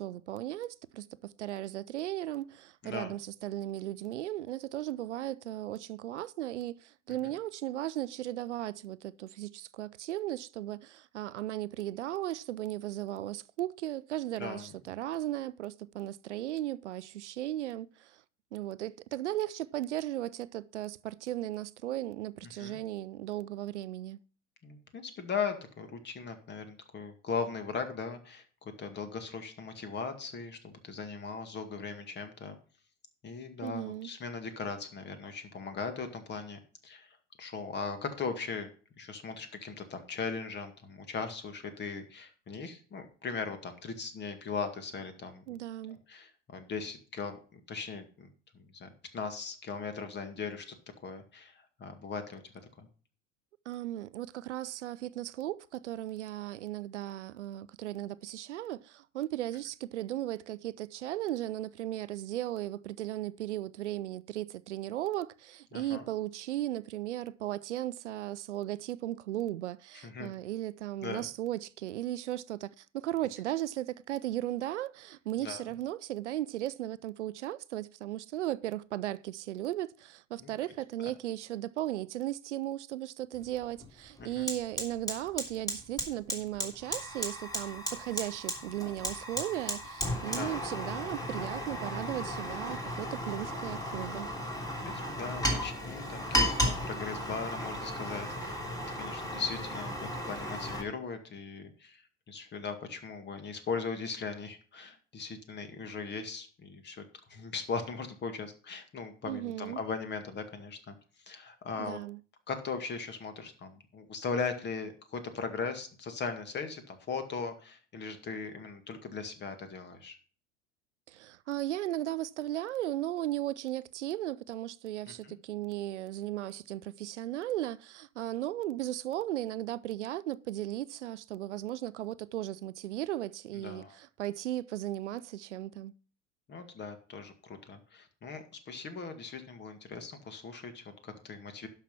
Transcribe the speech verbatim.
выполнять, ты просто повторяешь за тренером, рядом Да. с остальными людьми. Это тоже бывает э, очень классно. И для Мгм. меня очень важно чередовать вот эту физическую активность, чтобы а, она не приедалась, чтобы не вызывала скуки. Каждый раз Да. что-то разное, просто по настроению, по ощущениям. Вот. И т- тогда легче поддерживать этот э, спортивный настрой на Мгм. протяжении долгого времени. Ну, в принципе, да, такая рутина, наверное, такой главный враг, да, какой-то долгосрочной мотивации, чтобы ты занималась долгое время чем-то. И да, вот Мгм. смена декораций, наверное, очень помогает в этом плане. Хорошо. А как ты вообще еще смотришь к каким-то там челленджам, там, участвуешь ли ты в них? Ну, к примеру, вот там тридцать дней пилатеса или там Да. а, десять кил... точнее, м, там, не знаю, пятнадцать километров за неделю, что-то такое. А, бывает ли у тебя такое? Ам, вот как раз а, фитнес-клуб, в котором я иногда, э, который я иногда посещаю, он периодически придумывает какие-то челленджи, ну, например, сделай в определенный период времени тридцать тренировок и Ага. получи, например, полотенце с логотипом клуба, Мгм. э, или там Да, носочки, или еще что-то. Ну, короче, даже если это какая-то ерунда, мне все да. равно всегда интересно в этом поучаствовать, потому что, ну, во-первых, подарки все любят, Ну, в во-вторых, принципе, это да. некий еще дополнительный стимул, чтобы что-то делать. Мгм. И иногда вот я действительно принимаю участие, если там подходящие для меня условия, и Да. всегда приятно порадовать себя какой-то плюшкой от клуба. В принципе, да, значки, там какие-то прогресс-бары, можно сказать. Это, конечно, действительно в этом плане мотивирует. И, в принципе, да, почему бы не использовать, если они действительно и уже есть, и все это бесплатно можно получать. Ну, помимо там Мгм. абонемента, да, конечно. А вот Да. как ты вообще еще смотришь там? Выставляет ли какой-то прогресс в социальные сети, там фото, или же ты именно только для себя это делаешь? А, Я иногда выставляю, но не очень активно, потому что я Мгм. все-таки не занимаюсь этим профессионально. А, Но, безусловно, иногда приятно поделиться, чтобы, возможно, кого-то тоже смотивировать и Да. пойти позаниматься чем-то. Ну, это да, это тоже круто. Ну, спасибо, действительно было интересно послушать, вот как ты мотивируешь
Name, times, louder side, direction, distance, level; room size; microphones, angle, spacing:
voice 1, 0.0-18.2 18.5-24.2 33.6-34.1 45.5-46.0 53.7-94.3 109.3-109.8 111.8-112.2 121.1-135.9, right 14 dB, 75° right, 0.6 m, -36 dB
voice 2, 14.4-14.7 22.6-22.8 24.6-28.4 28.8-32.6 33.2-37.1 37.4-38.7 39.0-45.4 46.1-48.3 48.5-50.8 51.0-52.4 52.8-52.9 65.7-66.0 70.0-70.3 71.0-71.2 75.4-75.6 80.4-80.5 84.2-84.5 90.3-90.5 94.8-98.6 99.0-107.0 107.3-111.0 111.3-112.0 112.5-120.2 125.2-125.4 133.6-134.0 136.5-141.7, left 5 dB, 30° left, 2.1 m, -39 dB
Fire, 83.3-83.5 83.8-100.8, equal, 10° left, 3.1 m, -35 dB
11.5 x 5.9 x 5.7 m
figure-of-eight pair, 85°, 36 cm